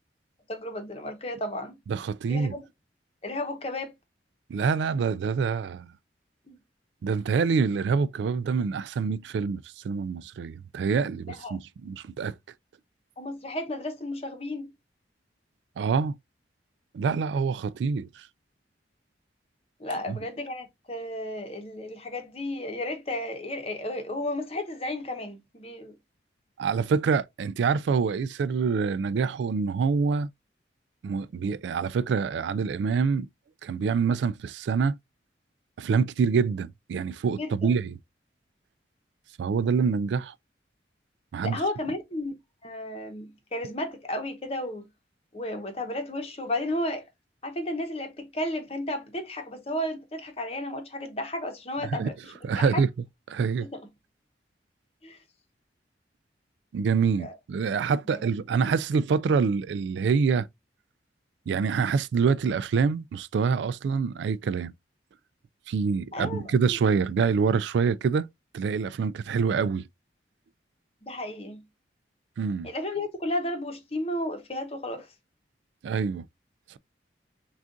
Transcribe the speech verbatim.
التجربة الدنماركية طبعا. ده خطير. الإرهاب الإرهاب والكباب. لا لا، ده ده ده ده متهيألي الإرهاب والكباب ده من أحسن مية فيلم في السينما المصرية، متهيألي، بس مش مش متأكد. ومسرحية مدرسة المشاغبين. آه. لا لا، هو خطير. لا بجد كانت آه، ال- الحاجات دي يا ريت آه، هو مسرحية الزعيم كمان بي... على فكرة، أنت عارفة هو إيه سر نجاحه؟ إن هو م... بي... على فكرة عادل إمام كان بيعمل مثلا في السنة أفلام كتير جدا، يعني فوق جدا. الطبيعي. فهو ده اللي منجحه. لا هو محدش. كمان آم، كاريزماتيك قوي كده و... و... وتعبيرات وشه، وبعدين هو عارف انت الناس اللي بتتكلم فانت بتضحك، بس هو انت بتضحك عليا، انا ما قلتش حاجه تضحك بس عشان هو تعب- شخصيته بتضحك. أيوه أيوه. جميل. حتى ال... أنا حاسس الفترة ال- اللي هي، يعني أنا حاسس دلوقتي الأفلام مستواها أصلا أي كلام. في قبل اه كده شوية، ارجعي لورا شوية كده تلاقي الأفلام كانت حلوة قوي. ده حقيقي. امم. الافلام دلوقتي كلها ضرب وشتيمه وافيهات وخلاص. أيوه.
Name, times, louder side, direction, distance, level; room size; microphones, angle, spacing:
voice 1, 0.5-1.8 2.3-2.6 3.2-3.9 6.5-6.6 11.3-11.6 13.2-14.7 19.8-25.9 37.4-37.7 41.4-44.9 45.3-47.0 47.4-52.8 53.6-53.8 55.0-55.2 57.2-57.4 58.0-58.2 66.1-66.8 71.0-71.6 72.6-75.1, left 1 dB, 35° left, 0.9 m, -33 dB
voice 2, 1.9-2.5 4.5-5.9 7.0-12.3 15.8-16.1 16.9-18.2 20.1-20.2 26.6-30.3 31.0-33.3 33.6-34.9 35.8-38.0 39.4-40.3 41.3-41.6 51.8-52.1 52.4-52.9 53.3-53.7 56.7-60.5 61.5-64.7 65.7-68.3 68.5-69.8 72.4-72.7 75.8-76.2, right 5 dB, 75° right, 0.3 m, -26 dB
6.2 x 2.4 x 2.5 m
head